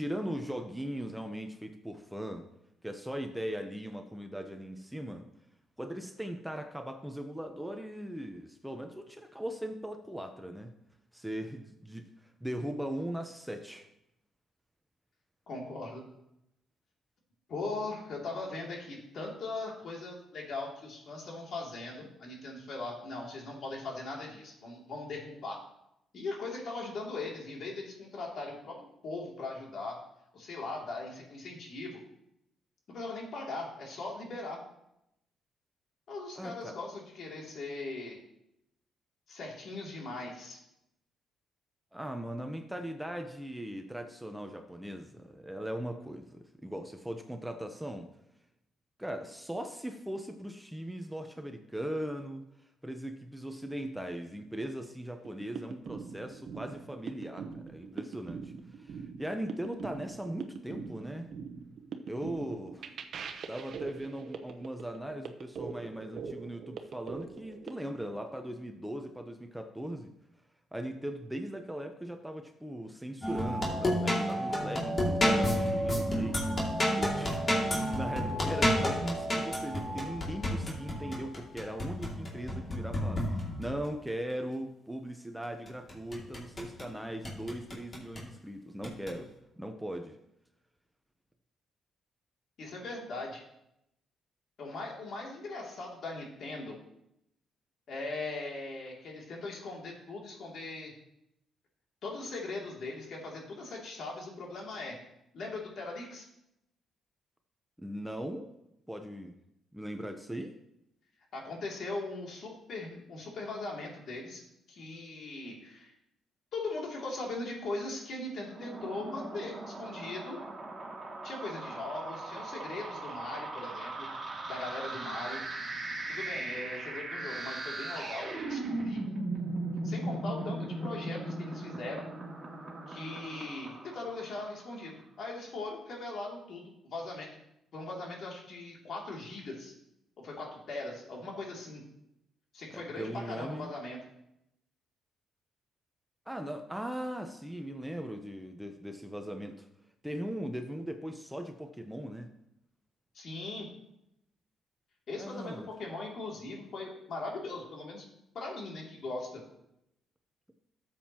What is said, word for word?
tirando os joguinhos realmente feitos por fã, que é só a ideia ali e uma comunidade ali em cima, quando eles tentaram acabar com os emuladores, pelo menos o tiro acabou saindo pela culatra, né? Você derruba um, nasce sete. Concordo. Pô, eu tava vendo aqui tanta coisa legal que os fãs estavam fazendo. A Nintendo foi lá, não, vocês não podem fazer nada disso, vamos, vamos derrubar. E a coisa que estava ajudando eles, em vez deles contratarem o próprio povo para ajudar, ou sei lá, dar incentivo, não precisava nem pagar, é só liberar. Mas os ah, caras cara. gostam de querer ser certinhos demais. Ah, mano, a mentalidade tradicional japonesa, ela é uma coisa. Igual, você falou de contratação, cara, só se fosse para os times norte-americanos, para as equipes ocidentais. Empresa assim japonesa é um processo quase familiar, cara, é impressionante. E a Nintendo tá nessa há muito tempo, né? Eu tava até vendo algumas análises do pessoal mais, mais antigo no YouTube falando que, que lembra, lá para dois mil e doze, para dois mil e quatorze, a Nintendo desde aquela época já tava tipo censurando, tava, na época era impossível, porque ninguém conseguia entender o porquê, era a única empresa que virava e falava, não quero publicidade gratuita nos seus canais de dois, três milhões de inscritos, não quero, não pode. Isso é verdade. O mais, o mais engraçado da Nintendo é que eles tentam esconder tudo, esconder todos os segredos deles, querem fazer tudo a sete chaves. O problema é, lembra do Teralix? Não, pode me lembrar disso aí? Aconteceu um super, um super vazamento deles, que todo mundo ficou sabendo de coisas que a Nintendo tentou manter escondido. Tinha coisa de jogos, tinha os segredos do Mario, por exemplo, da galera do Mario. Tudo bem, é segredo do jogo, mas foi bem legal eu descobri. Sem contar o tanto de projetos que eles fizeram que tentaram deixar escondido. Aí eles foram, revelaram tudo, o vazamento. Foi um vazamento, eu acho, de quatro gigas, ou foi quatro teras, alguma coisa assim. Sei que foi grande pra caramba o vazamento. Ah, não. Ah, sim, me lembro de, de, desse vazamento. Teve um, teve um depois só de Pokémon, né? Sim. Esse ah. vazamento do Pokémon, inclusive, foi maravilhoso, pelo menos pra mim, né, que gosta.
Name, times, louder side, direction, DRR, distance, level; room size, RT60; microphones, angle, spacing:
voice 1, 0.0-2.5 2.8-5.2 5.8-10.7 11.1-13.9 36.4-36.8 41.9-48.1 49.0-52.5 52.8-61.3 62.1-62.9 63.5-70.1 70.7-76.4 77.0-77.4 77.7-90.2 107.8-108.5 108.9-109.3 109.7-110.5 142.7-143.7 146.3-149.7 150.0-152.3 155.2-155.7, equal, 5° right, 5 dB, 0.8 m, -39 dB
voice 2, 15.5-16.0 17.5-25.6 26.1-28.8 29.0-30.0 30.3-32.0 32.9-34.6 36.1-38.2 39.3-40.6 92.6-93.4 94.6-96.8 97.9-100.9 102.0-105.0 105.3-106.3 111.3-114.4 114.7-115.9 116.5-120.4 121.2-124.1 124.5-125.4 126.1-129.0 129.8-132.1 132.9-137.3 137.7-139.7 140.2-141.8 142.5-144.0 153.1-153.7 155.1-158.0 158.3-159.4, left 2 dB, 60° left, -1 dB, 2.7 m, -40 dB
sound 1, 55.2-67.7, right 6 dB, 60° right, 0.8 m, -42 dB
sound 2, 73.2-83.9 85.7-86.9 87.2-88.3 88.8-89.2, equal, 35° left, 2.5 m, -31 dB
sound 3, 118.4-134.7, right 2 dB, 30° right, 2.4 m, -38 dB
12.5 x 7.5 x 3.0 m, 0.81 s
cardioid pair, 90°, 0 cm